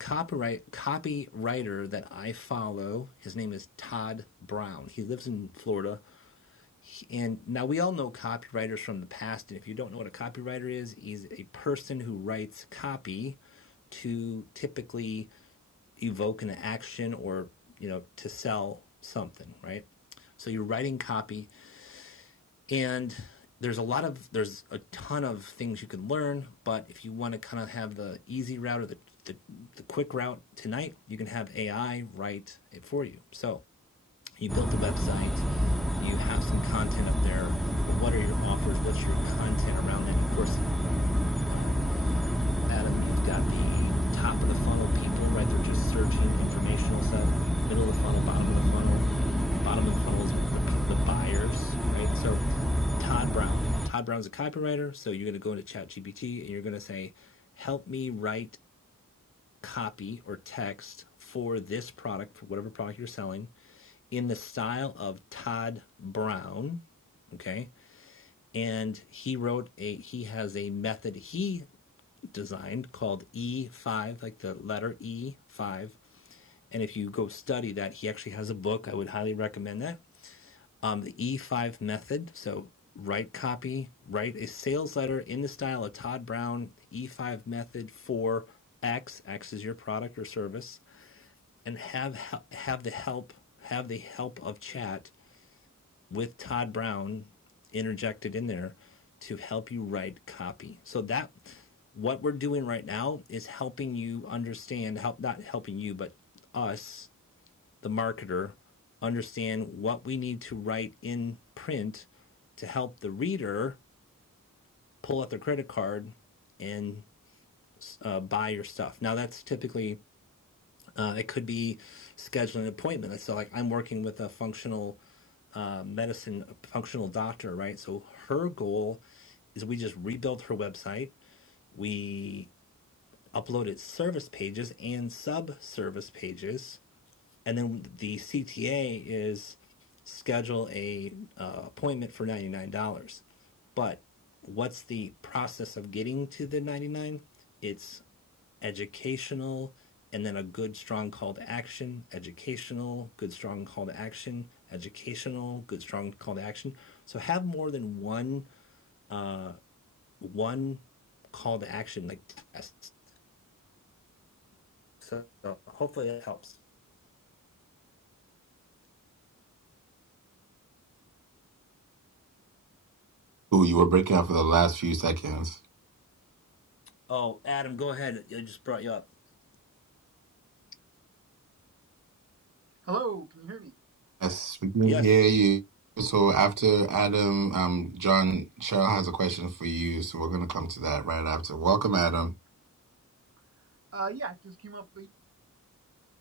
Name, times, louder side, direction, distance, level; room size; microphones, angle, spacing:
voice 1, 0.0-6.3 6.8-15.4 16.0-17.5 17.8-19.8 20.2-22.3 22.7-29.0 29.2-33.6 34.3-40.6 41.5-42.2 42.7-49.4 49.6-52.7 53.0-58.5 59.6-66.8 67.4-71.7 72.3-82.7 82.9-88.6 88.8-91.3 91.7-95.0 96.1-97.3 97.7-101.7 101.9-106.1 106.5-107.1 107.8-108.5 109.0-112.0 112.6-113.8 115.0-116.1 116.6-117.0 117.8-120.0 121.0-125.2 125.5-131.5 131.7-132.5 133.3-136.8 137.5-139.5 140.1-143.2 143.8-144.0 144.4-147.2 147.6-148.0 148.6-149.7 150.1-158.6 159.1-159.6 160.2-160.8 161.3-162.2 162.5-162.7 165.0-166.6 177.1-179.0 184.8-185.3, left 5 dB, 45° left, 0.5 m, -34 dB
sound 1, 34.5-53.9, equal, ahead, 0.7 m, -27 dB
voice 2, 173.5-175.6 184.2-185.6 186.0-192.3, right 5 dB, 75° right, 0.8 m, -25 dB
voice 3, 182.8-183.7 193.9-195.1, right 4 dB, 45° right, 0.6 m, -35 dB
2.4 x 2.4 x 2.9 m
wide cardioid pair, 70°, 32 cm